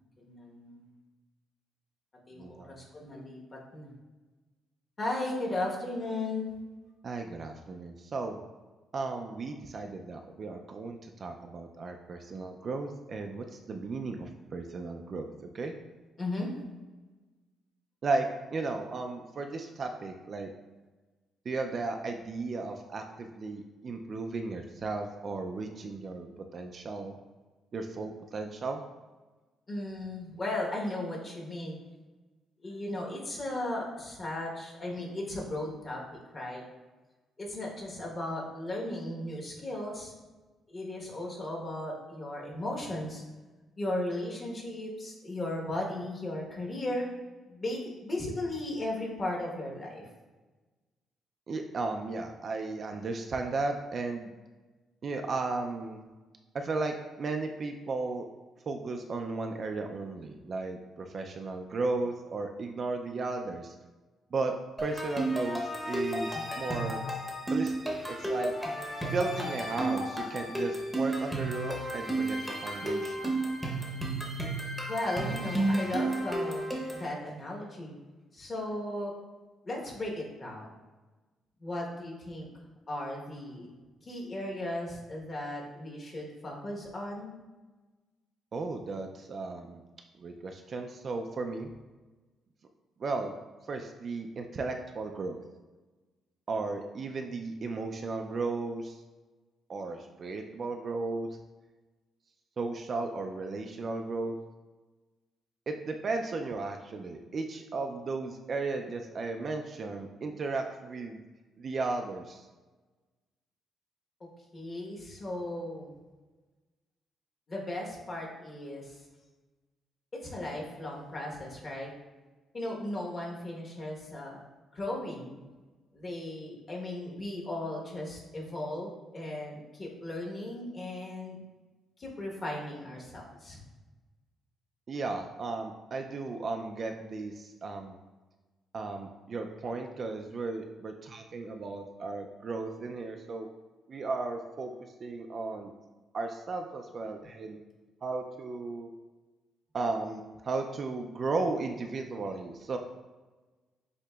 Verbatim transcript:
Ganyan. Pati yung oras ko nalipat na. Hi, good afternoon. Hi, good afternoon. So, um, we decided that we are going to talk about our personal growth and what's the meaning of personal growth, okay? Mm-hmm. Like, you know, um, for this topic, like, do you have the idea of actively improving yourself or reaching your potential, your full potential? Mm, well, I know what you mean. You know, it's a such, I mean, it's a broad topic, right? It's not just about learning new skills, it is also about your emotions, your relationships, your body, your career, ba- basically every part of your life. Y- Um, yeah, I understand that, and yeah, um, I feel like many people focus on one area only, like professional growth, or ignore the others. But personal growth is more holistic. It's like building a house. You can't just work on the roof and forget the foundation. Well, you know, I love uh, that analogy. So let's break it down. What do you think are the key areas that we should focus on? Oh, that's um great question. So for me, well, first the intellectual growth, or even the emotional growth, or spiritual growth, social or relational growth. It depends on you actually. Each of those areas just I mentioned interacts with the others. Okay, so the best part is it's a lifelong process, right? You know, no one finishes uh, growing. They, I mean, we all just evolve and keep learning and keep refining ourselves. Yeah, um I do um get this um um your point because we're we're talking about our growth in here, so we are focusing on ourselves as well and how to um how to grow individually. So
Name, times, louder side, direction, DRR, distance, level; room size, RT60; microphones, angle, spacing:
voice 1, 0.2-0.9 2.3-3.9 5.0-6.5 16.2-16.5 29.7-31.7 32.6-36.6 37.4-40.1 40.7-43.2 43.8-47.1 47.5-50.0 74.9-78.0 78.3-79.1 79.6-80.7 81.6-82.5 82.9-83.7 84.0-87.3 114.5-115.9 117.5-119.0 120.2-121.9 122.5-124.4 124.7-125.4 125.9-131.4 132.0-133.6, left 1 dB, 30° left, -2 dB, 1.1 m, -36 dB
voice 2, 2.4-2.7 7.0-8.4 8.9-15.7 18.0-20.5 21.5-26.3 26.5-27.2 27.7-28.8 51.5-54.3 55.0-56.0 56.5-58.2 58.7-63.7 64.3-64.5 64.8-67.0 67.5-68.5 69.1-73.2 88.5-89.8 90.2-91.7 93.0-93.3 93.7-95.4 96.5-99.0 99.7-101.3 102.6-104.4 105.7-111.2 111.6-112.4 134.9-138.0 138.7-143.5 143.9-144.7 145.0-145.7 146.1-147.6 148.0-148.9 149.7-152.8, right 3 dB, 40° right, 4 dB, 0.3 m, -35 dB
sound 1, 64.8-77.1, right 1 dB, ahead, 0.8 m, -32 dB
7.5 x 2.8 x 2.3 m, 1.2 s
cardioid pair, 135°, 0 cm